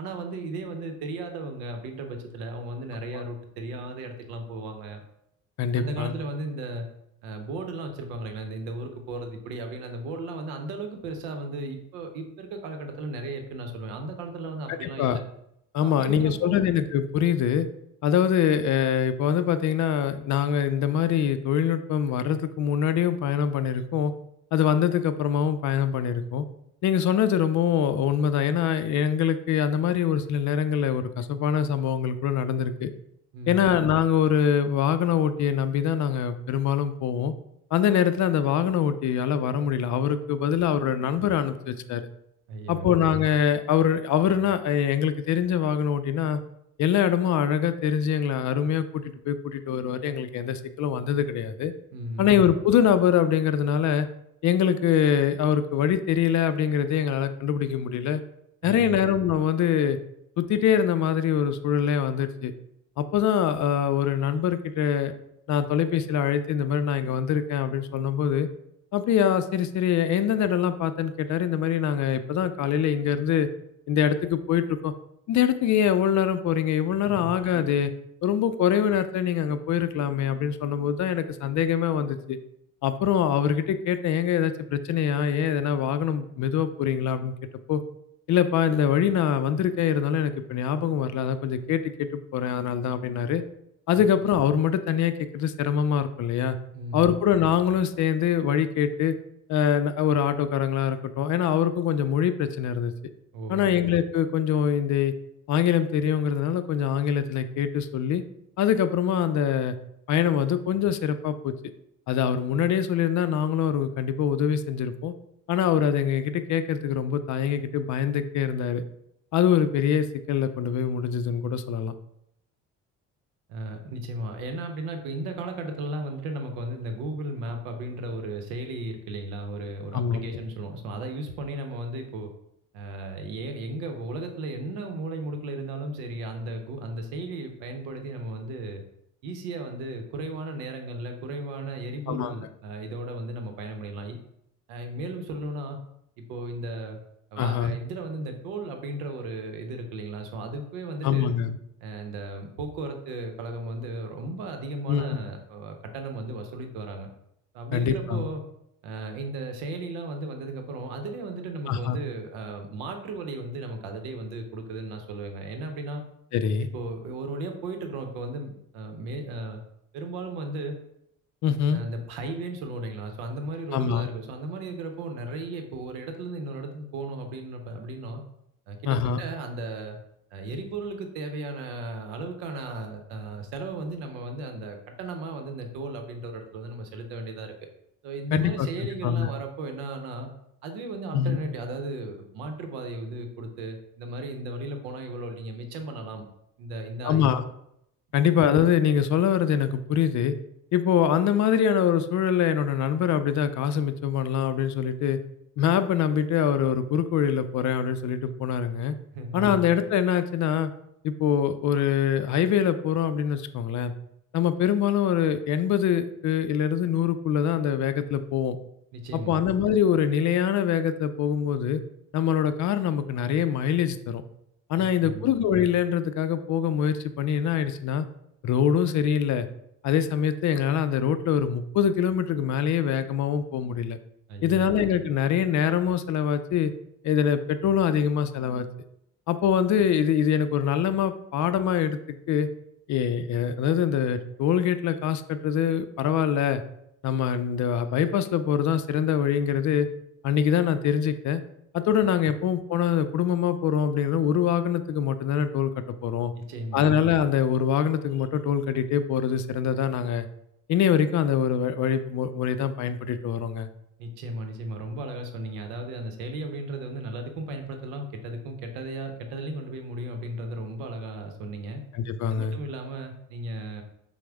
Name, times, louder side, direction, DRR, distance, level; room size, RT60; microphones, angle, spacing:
voice 1, 0.0-5.0 5.7-6.9 7.2-15.2 15.8-16.6 33.3-33.7 42.5-42.9 51.9-52.3 58.6-59.0 77.0-77.3 96.7-97.2 103.3-103.7 123.5-132.3 132.7-138.8 139.2-144.2 144.7-145.8 146.2-147.0 147.3-151.3 151.8-157.1 157.5-158.4 158.8-166.0 166.6-169.6 169.9-170.8 171.7-178.2 178.7-180.0 180.3-187.5 188.0-190.3 190.6-196.3 196.6-197.4 198.2-198.3 209.1-209.6 218.9-219.4 224.8-225.3 234.3-234.7 256.4-256.9 264.0-271.8 272.3-273.8, right 2 dB, 85° right, 5 dB, 0.7 m, -35 dB
voice 2, 5.6-6.1 14.7-15.2 15.7-17.7 18.0-24.1 24.5-26.5 26.8-32.9 33.5-37.3 37.7-42.0 42.7-46.4 46.8-51.7 52.2-54.1 54.4-58.2 58.6-60.0 60.4-62.5 63.0-65.1 65.5-68.5 68.9-73.5 73.9-74.9 75.3-77.9 78.2-82.4 82.8-87.3 87.7-87.8 88.3-93.4 93.9-96.6 96.9-99.1 99.5-102.9 103.5-105.1 105.5-108.2 108.6-109.8 110.1-111.5 112.1-115.1 115.5-118.8 119.3-121.9 129.9-130.3 142.1-142.3 147.4-147.8 151.0-151.6 154.9-155.2 157.7-158.2 161.7-162.0 166.3-166.7 171.4-171.8 173.7-174.1 178.9-179.2 188.3-188.7 189.0-189.3 191.1-191.4 197.0-197.4 198.1-200.3 200.7-205.2 205.6-209.0 209.3-210.7 211.0-213.9 214.3-218.6 219.3-221.8 222.1-224.2 224.7-228.1 228.4-229.5 229.8-234.0 234.4-236.7 237.0-238.7 239.3-242.0 242.3-242.5 242.9-246.6 247.0-249.9 250.2-251.4 251.7-256.3 256.7-260.3 260.7-263.7 271.9-272.6, left 9 dB, 50° left, 11 dB, 0.4 m, -24 dB
5.8 x 2.1 x 3.4 m, 0.76 s
hypercardioid pair, 60°, 38 cm